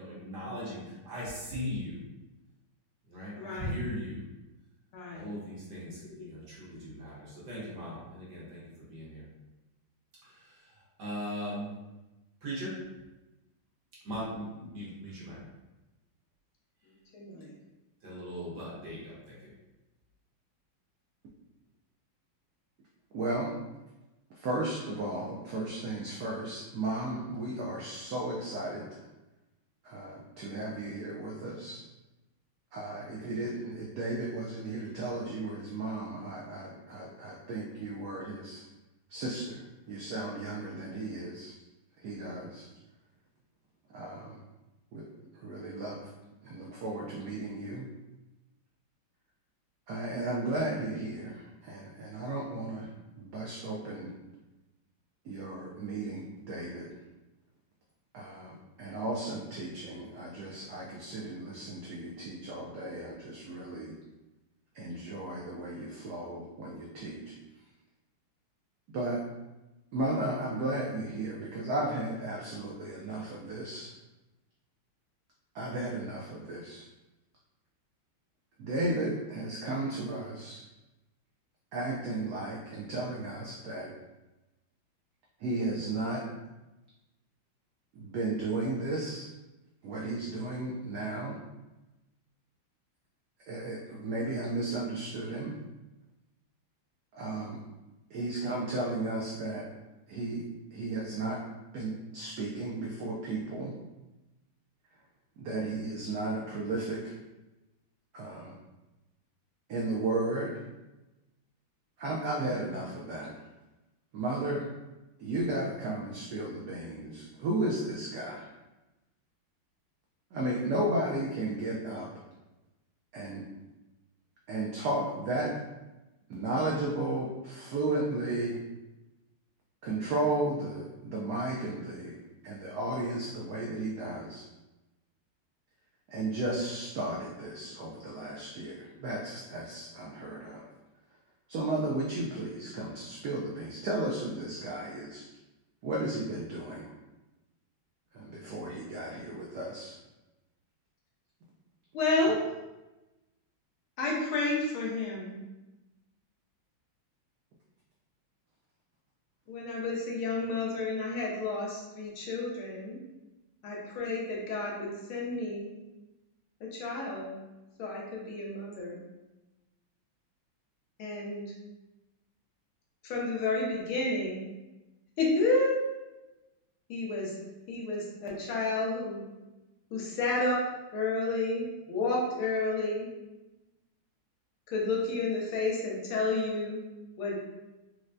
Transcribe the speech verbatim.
acknowledging, I see you, right? right. I hear you. Right. All of these things, you know, truly do matter. So thank you, Mom. And again, thank you for being here. Um, preacher, Mom, you reach your mind. That little button, there you go, thank you. Well, first of all, first things first, Mom, we are so excited uh, to have you here with us. Uh, if he didn't, if David wasn't here to tell us you were his mom, I, I, I, I think you were his sister. You sound younger than he is. He does. Um, we really love and look forward to meeting you. Uh, and I'm glad you're here. And, and I don't want to bust open your meeting, David. Uh, and awesome teaching. I just, I could sit and listen to you teach all day. I just really enjoy the way you flow when you teach. But Mother, I'm glad you're here because I've had absolutely enough of this. I've had enough of this. David has come to us acting like and telling us that he has not been doing this, what he's doing now. Uh, maybe I misunderstood him. Um, he's come telling us that He, he has not been speaking before people, that he is not a prolific uh, in the word. I've, I've had enough of that. Mother, you got to come and spill the beans. Who is this guy? I mean, nobody can get up and, and talk that knowledgeable, fluently, control the, the mic and the, and the audience the way that he does, and just started this over the last year. That's, that's unheard of. So Mother, would you please come to spill the beans? Tell us who this guy is. What has he been doing before he got here with us? Well, I prayed for him when I was a young mother and I had lost three children. I prayed that God would send me a child so I could be a mother. And from the very beginning, he was he was a child who who sat up early, walked early, could look you in the face and tell you what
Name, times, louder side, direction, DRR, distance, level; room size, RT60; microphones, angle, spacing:
voice 1, 0.0-2.0 3.1-4.2 5.1-9.3 10.2-10.6 11.0-11.7 12.4-12.8 14.0-15.4 18.0-19.5, equal, 60° right, -6 dB, 1.5 m, -39 dB
voice 2, 3.4-3.7 4.9-5.3 6.0-6.2 17.1-17.5 151.9-152.4 154.0-155.4 159.5-163.0 163.6-165.7 166.7-167.3 167.8-169.0 171.0-171.5 173.0-174.4 175.2-175.8 176.9-177.3 177.7-179.2 179.9-180.6 180.9-183.1 184.7-186.8 187.2-187.4, left 2 dB, 85° left, -3 dB, 1.6 m, -31 dB
voice 3, 23.1-23.5 24.4-28.9 29.8-31.8 32.7-38.7 39.1-41.5 42.0-42.7 43.9-44.4 44.9-45.1 45.4-46.0 46.4-47.9 49.9-52.9 53.2-54.1 55.3-56.9 58.1-63.9 64.7-67.3 68.9-69.2 69.9-73.9 75.5-76.9 78.6-80.6 81.7-83.9 85.4-86.2 88.0-89.3 89.8-91.4 93.5-95.5 97.1-97.6 98.1-99.6 100.1-100.4 100.7-101.4 101.7-103.7 105.4-107.1 108.1-108.5 109.7-110.6 112.0-113.3 114.1-114.6 115.2-118.5 120.3-122.1 123.1-123.4 124.5-125.5 126.3-128.6 129.8-132.1 132.4-134.4 136.1-140.6 141.5-145.3 145.8-146.9 148.1-150.0, right 2 dB, 85° right, -3 dB, 0.8 m, -34 dB
4.5 x 2.1 x 2.6 m, 1.0 s
omnidirectional pair, 2.3 m